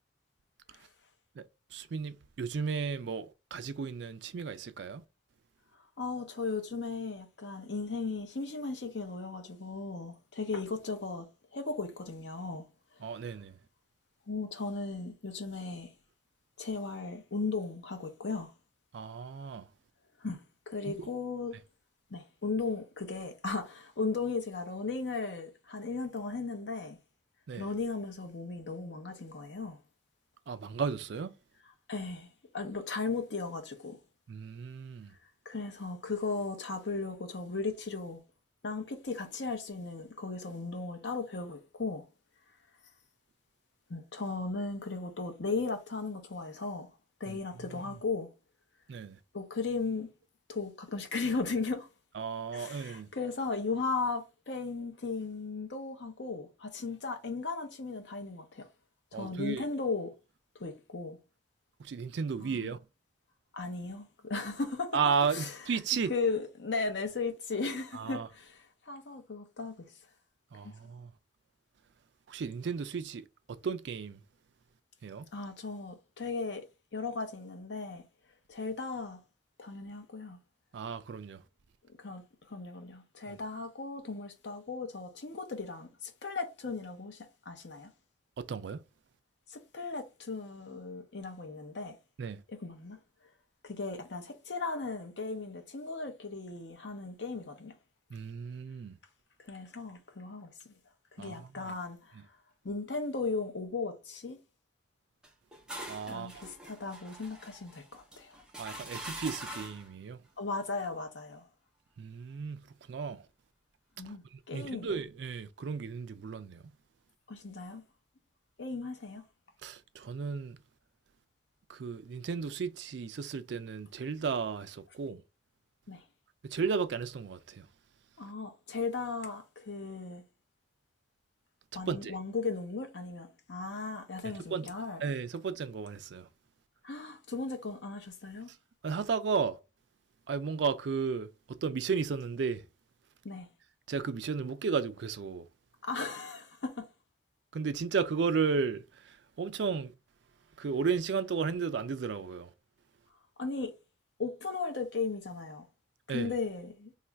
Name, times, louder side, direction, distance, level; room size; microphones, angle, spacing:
voice 1, 1.7-5.0 13.0-13.6 18.9-19.7 20.8-20.9 27.5-27.7 30.5-31.3 34.3-35.1 47.3-48.0 48.9-49.2 52.1-53.1 59.1-59.7 61.8-62.8 64.9-66.1 67.9-68.3 70.5-71.1 72.3-74.2 75.0-75.3 80.7-81.4 83.3-83.4 88.4-88.8 92.2-92.4 98.1-99.0 101.2-101.7 105.9-106.4 108.6-110.2 112.0-113.3 114.0-116.6 119.6-120.6 121.7-125.2 126.4-127.7 131.9-132.1 134.2-134.7 135.0-136.3 138.5-138.6 138.8-139.6 140.3-142.6 143.9-145.5 147.5-149.9 150.6-152.5 156.1-156.3, right 5 dB, 65° right, 0.4 m, -34 dB
voice 2, 6.0-11.3 11.5-12.7 13.0-13.1 14.3-15.9 16.6-18.5 20.2-21.6 22.1-27.0 27.5-29.8 31.9-32.3 32.5-34.0 35.4-38.2 38.6-42.0 43.9-46.9 47.2-48.3 49.3-50.1 50.5-51.9 52.5-58.7 59.1-60.1 60.5-61.2 62.4-62.7 63.5-65.0 65.3-65.5 66.1-69.9 75.3-76.6 76.9-78.0 78.5-79.2 79.6-80.4 81.9-87.9 89.5-92.0 92.5-93.0 93.6-97.7 99.4-100.5 101.1-102.2 102.6-104.4 106.1-108.3 110.4-111.5 114.0-114.9 117.3-117.8 118.6-119.2 125.9-126.0 128.2-130.2 131.7-135.0 136.8-138.5 143.2-143.5 145.8-146.9 153.4-153.7 154.2-155.7 156.1-156.9, left 4 dB, 70° left, 0.7 m, -36 dB
sound 1, 105.2-109.9, right 1 dB, 5° right, 0.7 m, -44 dB
3.0 x 2.4 x 4.3 m
head